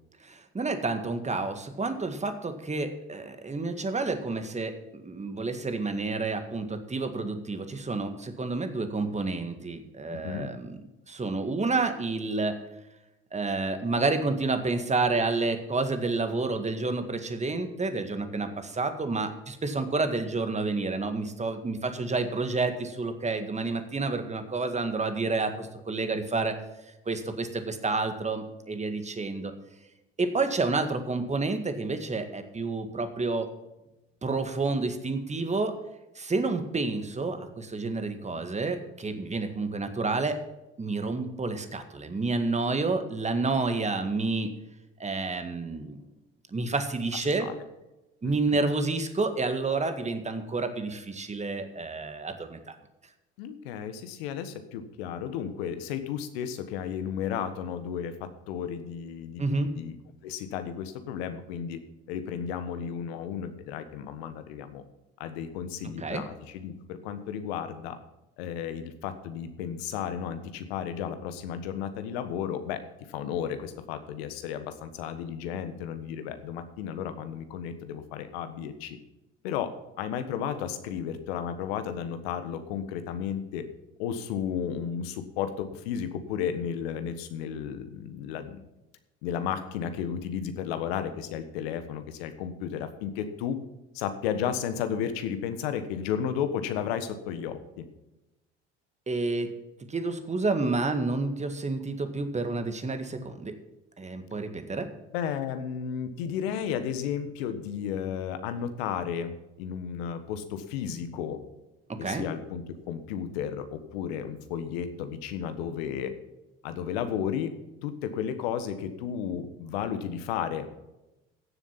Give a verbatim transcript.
Non è tanto un caos, quanto il fatto che, ehm, il mio cervello è come se, mhmm, volesse rimanere appunto attivo e produttivo. Ci sono secondo me due componenti, Mh-mh. ehm, sono una il ehm, magari continuo a pensare alle cose del lavoro del giorno precedente, del giorno appena passato, ma più spesso ancora del giorno a venire, no, mi sto mi faccio già i progetti sul: "Okay, domani mattina per prima cosa andrò a dire a questo collega di fare questo, questo e quest'altro", e via dicendo. E poi c'è un altro componente che invece è più proprio profondo, istintivo: se non penso a questo genere di cose, che mi viene comunque naturale, mi rompo le scatole, mi annoio, la noia mi ehm, mi Assale. infastidisce, mi innervosisco e allora diventa ancora più difficile, ehm, addormentarmi. Okay, sì, sì, adesso è più chiaro. Dunque, sei tu stesso che hai enumerato, no, due fattori di di Mh-mh. di complessità di questo problema, quindi riprendiamoli uno a uno e vedrai che man mano arriviamo a dei consigli Okay. pratici. Dunque, per quanto riguarda, ehm, il fatto di pensare, no, anticipare già la prossima giornata di lavoro, beh, ti fa onore questo fatto di essere abbastanza diligente, no, di dire: "Beh, domattina allora quando mi connetto devo fare A, B e C". Però hai mai provato a scrivertelo, hai mai provato ad annotarlo concretamente o su un supporto fisico oppure nel nel s nel la nella macchina che utilizzi per lavorare, che sia il telefono, che sia il computer, affinché tu sappia già senza doverci ripensare che il giorno dopo ce l'avrai sotto gli occhi. Ehm, ti chiedo scusa, ma non ti ho sentito più per una decina di secondi. Ehm, puoi ripetere? Beh, mhmm, ti direi ad esempio di, ehm, annotare in un posto fisico, che sia Okay. appunto il computer oppure un foglietto vicino a dove a dove lavori, tutte quelle cose che tu valuti di fare.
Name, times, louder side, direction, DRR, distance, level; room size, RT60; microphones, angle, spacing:
voice 1, 0.2-10.8 11.1-12.6 13.3-26.6 27.1-29.5 30.2-33.5 34.2-35.8 36.2-40.4 40.8-44.5 45.0-46.0 46.5-47.5 48.2-52.8 59.4-59.7 66.0-66.2 99.1-99.6 99.9-103.6 104.0-104.9 111.9-112.3, right 3 dB, 20° right, 8 dB, 1.9 m, -29 dB
voice 2, 10.1-10.5 47.4-47.6 48.2-48.6 53.4-60.0 60.2-61.8 62.1-64.8 65.2-68.0 68.4-72.8 73.1-79.0 79.4-83.7 84.0-88.6 89.2-93.6 93.9-97.9 105.1-111.4 112.0-116.1 116.6-117.5 117.8-120.7, left 8 dB, 75° left, 10 dB, 1.4 m, -33 dB
16.5 x 7.3 x 5.8 m, 0.97 s
hypercardioid pair, 60°, 31 cm